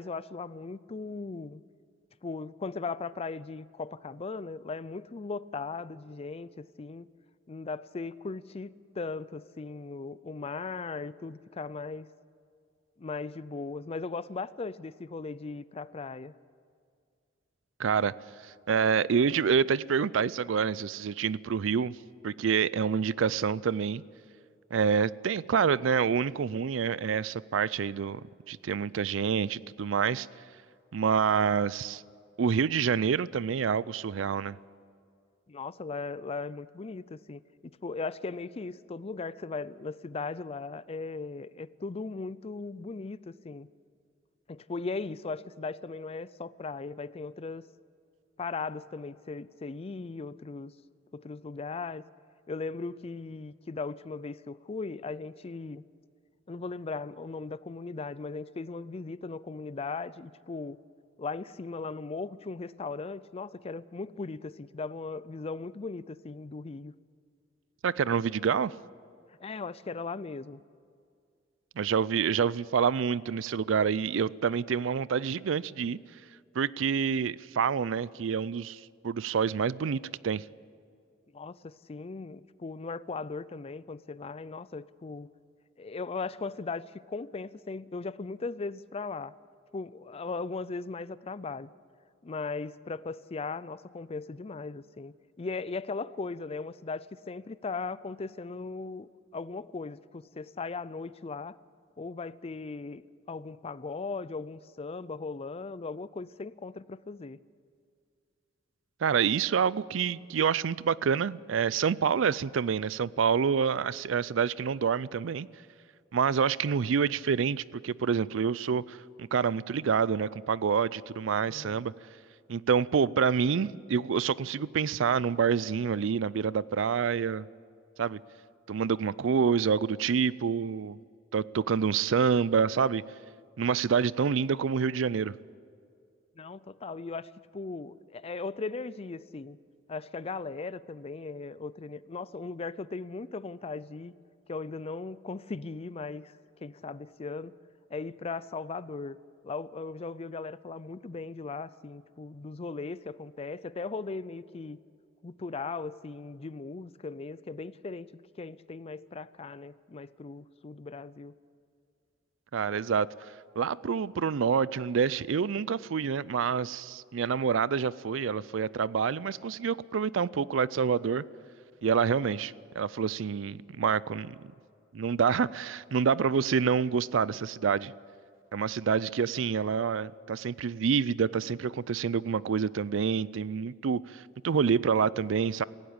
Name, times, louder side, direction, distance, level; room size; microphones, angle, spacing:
voice 1, 0.0-1.6 2.2-7.1 7.5-12.1 13.0-16.3 35.5-37.4 37.8-43.7 44.5-47.6 48.4-50.7 51.1-52.0 52.5-55.8 56.5-60.8 61.2-66.9 69.4-70.6 81.3-85.3 85.8-89.3 89.7-91.7 92.2-101.6 102.0-103.0 103.3-107.4 121.5-121.8 136.4-139.6 139.9-144.1 144.5-146.3 146.6-147.5 147.9-149.2 149.4-154.8 155.2-158.1 158.4-161.3, left 4 dB, 30° left, 0.4 m, -38 dB
voice 2, 17.8-18.1 18.7-21.9 22.2-24.0 24.7-28.2 28.5-30.3 30.9-32.0 32.4-34.6 67.8-68.7 71.8-76.0 76.6-80.4 109.0-115.5 116.1-121.9 122.5-127.5 128.0-128.2 128.7-131.0 131.3-133.0 133.6-135.3 162.5-163.1 163.6-171.2 171.8-174.4 174.9-177.9 178.5-185.6, right 6 dB, 80° right, 0.4 m, -27 dB
18.5 x 16.0 x 8.7 m
head